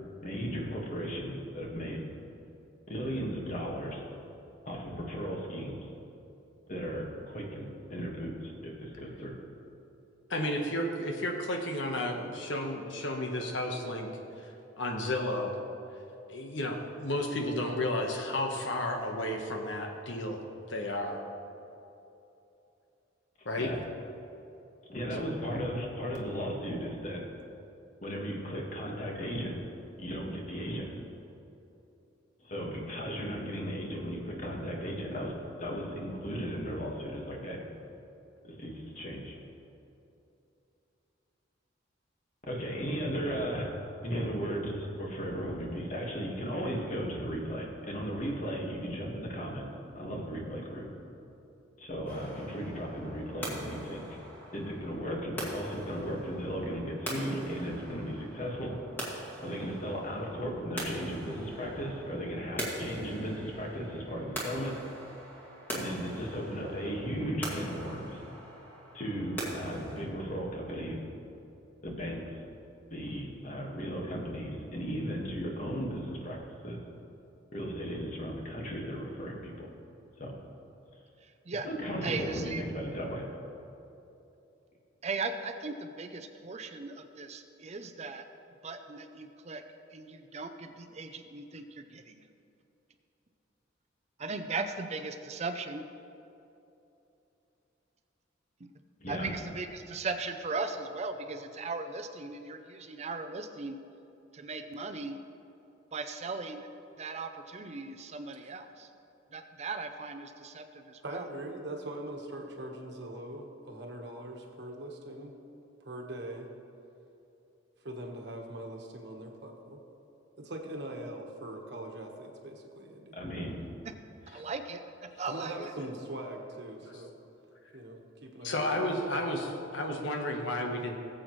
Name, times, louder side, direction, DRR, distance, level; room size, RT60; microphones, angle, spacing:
voice 1, 0.2-2.0 2.9-4.0 4.6-5.9 6.7-9.3 23.6-23.8 24.9-27.2 28.0-29.6 30.0-30.9 32.4-35.3 35.6-37.6 38.4-39.3 42.5-43.8 44.0-49.7 49.9-50.9 51.8-54.0 54.5-58.8 59.1-64.8 65.7-68.2 68.9-71.0 71.8-72.2 72.9-76.4 76.6-76.8 77.5-79.7 80.2-80.3 81.6-83.3 99.0-99.3 123.1-123.6, equal, 40° left, -1 dB, 1.7 m, -36 dB
voice 2, 10.3-14.1 14.8-15.6 16.3-20.4 20.7-21.2 23.4-23.7 126.8-126.9 128.4-131.0, left 1 dB, 80° left, 3 dB, 1.2 m, -32 dB
sound 1, 52.1-70.0, equal, 10° left, 2.1 m, -42 dB
voice 3, 81.2-81.7 82.0-82.6 85.0-88.3 88.6-89.6 89.9-92.2 94.2-95.8 99.1-103.8 104.3-105.2 105.9-106.7 107.0-108.9 109.3-111.3 124.3-125.7, right 3 dB, 35° right, 7 dB, 0.5 m, -38 dB
voice 4, 111.0-115.4 115.8-116.5 117.8-119.8 120.4-123.2 125.3-127.1 127.7-129.2, right 1 dB, 60° right, 1 dB, 1.3 m, -42 dB
19.0 x 7.7 x 3.2 m, 2.9 s
head